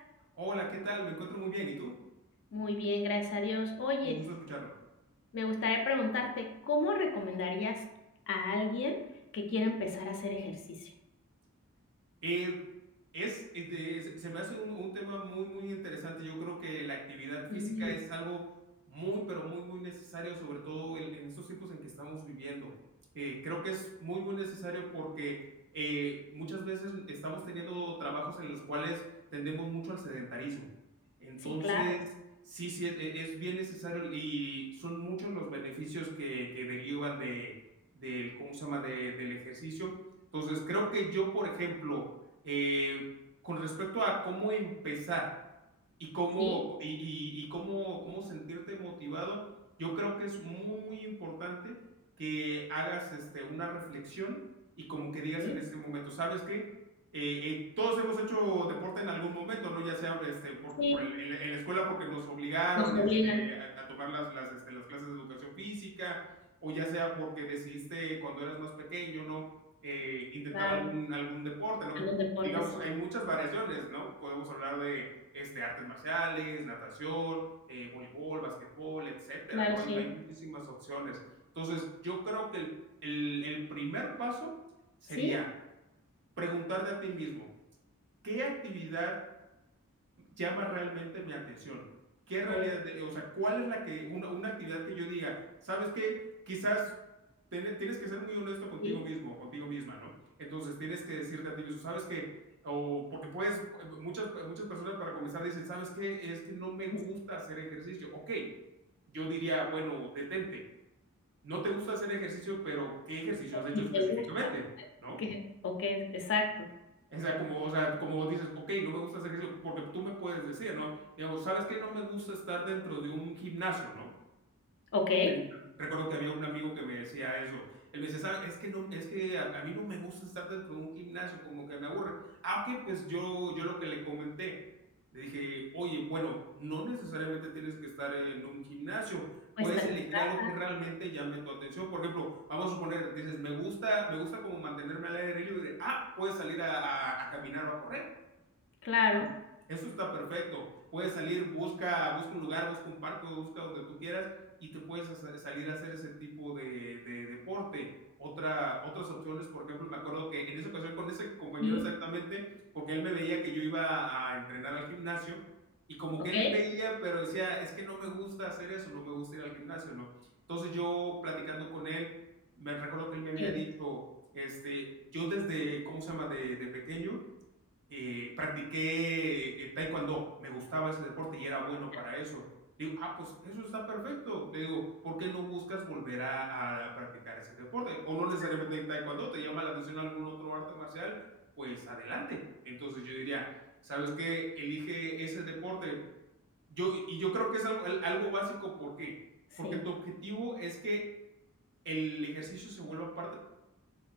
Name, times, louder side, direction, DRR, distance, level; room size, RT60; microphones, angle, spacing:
voice 1, 0.4-1.9 4.0-4.7 12.2-12.6 13.1-18.4 18.9-22.7 23.1-25.4 25.7-29.0 29.3-30.7 31.2-32.0 32.5-37.5 37.9-39.9 40.3-42.1 42.4-43.1 43.4-45.3 46.0-49.4 49.8-51.8 52.2-54.4 54.8-56.6 57.1-66.2 66.6-69.4 69.8-72.1 72.4-75.0 75.3-77.4 77.7-81.2 81.6-82.7 83.0-84.5 85.0-85.5 86.4-87.5 88.2-89.2 90.4-91.8 92.3-96.9 97.5-100.1 100.4-102.3 102.6-108.4 109.1-110.6 111.4-114.6 115.0-115.2 117.1-124.1 125.3-125.4 125.8-127.6 127.9-132.1 132.4-134.5 135.1-139.2 139.6-148.0 149.7-150.7 150.9-154.3 154.6-157.9 158.2-162.4 162.7-165.4 165.9-170.0 170.5-172.1 172.6-174.0 174.3-174.9 175.1-177.2 177.9-182.4 182.8-191.2 191.6-193.5 193.8-196.0 196.7-199.1 199.6-201.1 201.8-203.3, right 2 dB, 55° right, -2 dB, 0.6 m, -37 dB
voice 2, 2.5-4.2 5.3-7.8 8.3-9.0 9.3-10.6 17.5-17.9 31.4-32.0 46.4-46.6 55.4-55.5 60.8-61.0 62.8-63.6 70.5-70.8 72.0-72.5 79.5-80.1 85.2-85.4 92.5-92.7 98.8-99.0 106.9-107.0 113.7-114.3 115.2-115.4 115.6-116.7 124.9-125.4 139.6-140.5 148.8-149.3 161.6-161.8 166.3-166.5 173.4-173.5 181.9-182.0 199.6-199.8, left 3 dB, 60° left, 3 dB, 0.4 m, -32 dB
3.1 x 2.0 x 2.3 m, 0.92 s
head